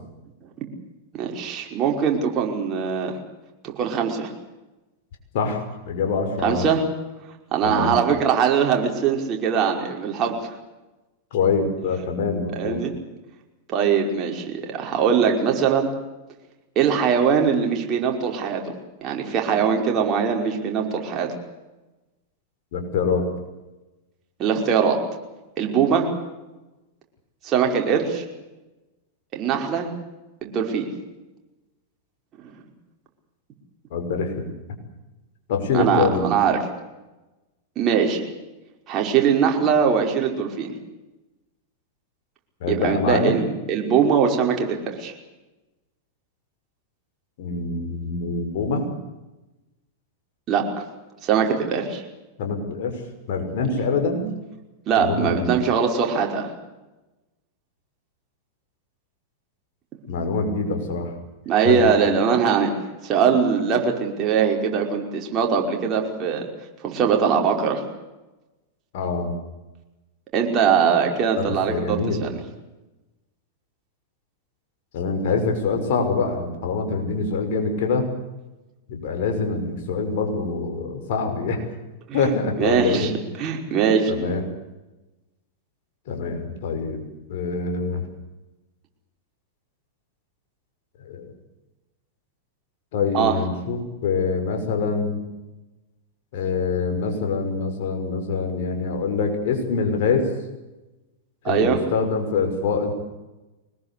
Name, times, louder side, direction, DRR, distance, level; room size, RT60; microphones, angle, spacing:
voice 1, 1.1-3.1 3.6-4.3 6.4-6.8 7.5-10.4 12.5-12.9 13.7-15.9 16.8-18.6 19.0-21.3 24.4-25.0 25.6-26.1 27.4-28.2 29.3-29.9 30.4-30.9 32.4-32.5 35.7-36.6 37.8-38.2 38.9-40.7 42.7-45.1 50.5-50.6 51.2-52.0 54.9-56.5 61.5-62.7 63.0-66.4 66.8-67.8 70.3-72.4 82.1-82.3 82.6-83.1 83.4-84.1 93.1-93.4 101.4-101.8, right 7 dB, 35° right, 1 dB, 5.3 m, -21 dB
voice 2, 5.3-6.6 7.6-8.0 11.3-12.8 22.7-23.3 33.9-34.5 35.5-36.3 42.6-43.4 47.4-48.8 52.4-53.0 53.3-54.3 55.0-55.5 60.1-61.1 61.6-61.9 68.9-69.3 71.3-72.3 74.9-78.1 78.9-81.7 82.1-83.1 84.1-84.4 86.1-88.0 91.0-91.3 92.9-95.2 96.3-100.3 101.5-102.9, left 4 dB, 60° left, 4 dB, 6.0 m, -25 dB
23.5 x 20.5 x 8.4 m, 1.1 s
figure-of-eight pair, 95°, 0 cm